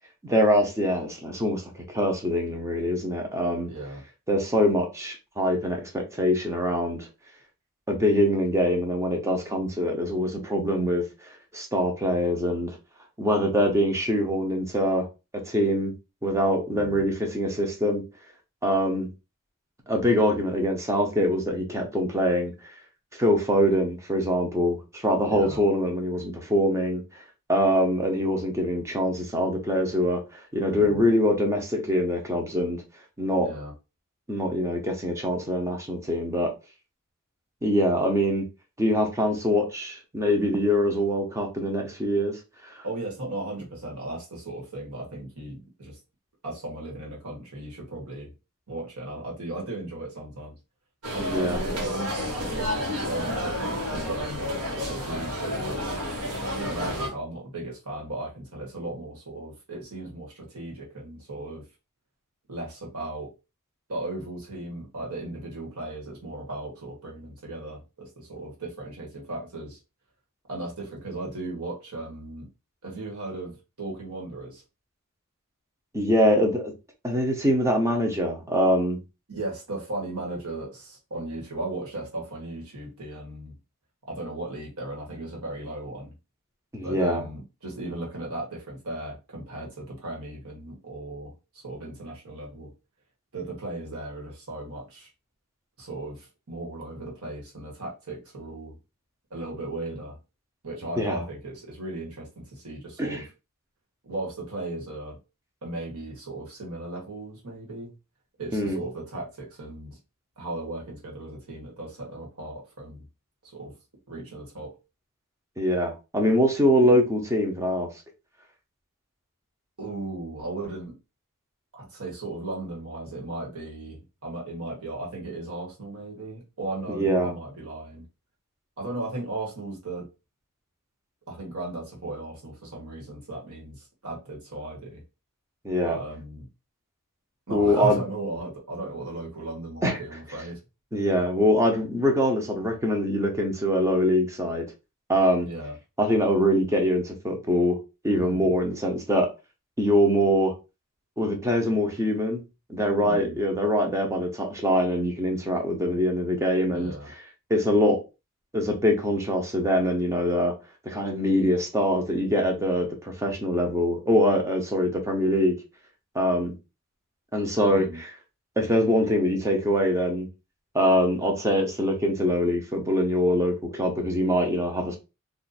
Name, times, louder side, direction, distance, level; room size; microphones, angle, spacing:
voice 1, 0.2-3.7 4.3-7.1 7.9-11.0 11.5-12.8 13.2-15.1 15.5-15.9 16.2-18.0 18.6-19.1 19.9-22.5 23.1-27.0 27.5-32.8 33.2-33.5 34.3-36.5 37.6-38.5 38.8-42.3 42.6-42.8 51.2-51.6 75.9-76.7 77.0-79.0 86.7-87.2 101.0-101.2 103.0-103.2 108.5-108.8 115.6-117.9 126.9-127.3 135.6-136.0 137.5-138.0 139.8-140.0 140.9-144.7 145.1-145.5 146.0-147.8 148.0-149.3 149.8-150.5 151.2-152.4 152.7-156.9 157.5-158.0 158.5-160.5 160.8-165.6 166.1-166.5 167.3-168.1 168.6-170.3 170.7-175.0, equal, 15° right, 0.7 m, -24 dB
voice 2, 3.7-4.0 16.7-17.0 25.2-25.6 30.7-31.0 33.4-33.7 42.8-46.0 46.4-48.3 48.7-50.6 51.1-56.0 56.5-61.7 62.5-63.3 63.9-69.8 70.5-72.5 72.8-74.6 79.3-83.5 84.1-86.1 86.8-92.7 93.3-95.1 95.8-98.8 99.3-100.2 100.6-103.3 104.0-105.2 105.6-107.9 108.4-110.0 110.4-113.0 113.4-113.7 114.1-114.8 119.8-121.0 121.7-128.0 128.8-130.1 131.3-135.0 135.8-136.5 137.5-140.6 145.4-145.8 148.2-148.5 153.0-153.4 156.7-157.1 167.7-168.0, right 2 dB, 70° right, 1.3 m, -36 dB
sound 1, 51.0-57.1, left 1 dB, 90° right, 1.2 m, -30 dB
2.5 x 2.4 x 4.1 m
head